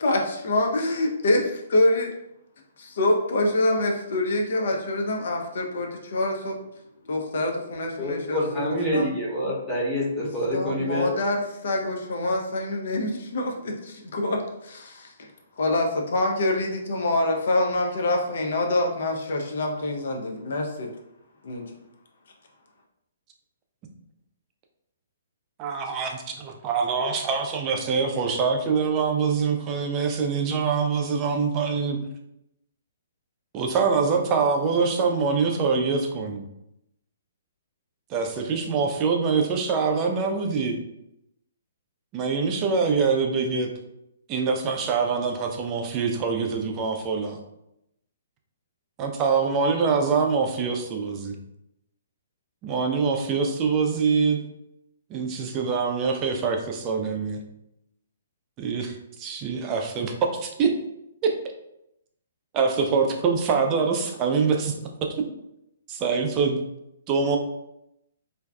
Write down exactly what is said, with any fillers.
پشما استوری صبح پا شدم استوریه که بچه ها دیدم افتر پارتی چهار صبح دخترها تو خونه‌ش نشستن. خب همینه دیگه، ما سریع استفاده کنیم. مادر سگ و شما اصلا اینو نمیشناخته چیکار. خلاصه تو هم که ریدی تو معارفه، اونم که رفت اینا داد، من شاشیدم تو این زندگی. مرسی اینجا سلام، شبتون بخیر. خوشحال که داره با هم بازی میکنیم. مرسی نینجا با هم بازی را میکنیم. بوتن ازت توقع داشتم مانی رو تارگت کنی. دست پیش مافیا بود، مگه تو شهروند نبودی؟ مگه میشه برگرده بگید این دست من شهروندم پس تو مافیایی تارگتت میکنم فلان؟ من توقع مانی به نظرم مافیاست تو بازی. مانی مافیاست تو بازی. این چیز که دارم میگم خیلی فکت سالمیه دیگه. چی افتر پارتی افتر پارتی کن فردا برای سمیم بزار. سمیم تو دو ماه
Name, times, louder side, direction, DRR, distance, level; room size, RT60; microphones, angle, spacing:
voice 1, 0.0-2.1 2.8-6.6 7.1-9.1 10.2-10.3 10.5-11.4 11.6-14.4 14.6-15.3 15.6-20.9 21.4-21.7, left 1 dB, 60° left, 2 dB, 0.5 m, -25 dB
voice 2, 8.0-11.1, equal, 5° left, -8 dB, 0.8 m, -27 dB
voice 3, 25.6-32.0 33.5-36.4 38.1-40.8 42.1-43.7 44.3-47.4 49.0-51.4 52.6-54.4 55.1-57.4 58.6-60.7 61.2-61.3 62.5-64.7 65.1-65.2 65.9-66.6 67.1-67.4, right 5 dB, 25° right, 3 dB, 0.4 m, -24 dB
2.5 x 2.2 x 2.2 m, 0.83 s
figure-of-eight pair, 125°, 0 cm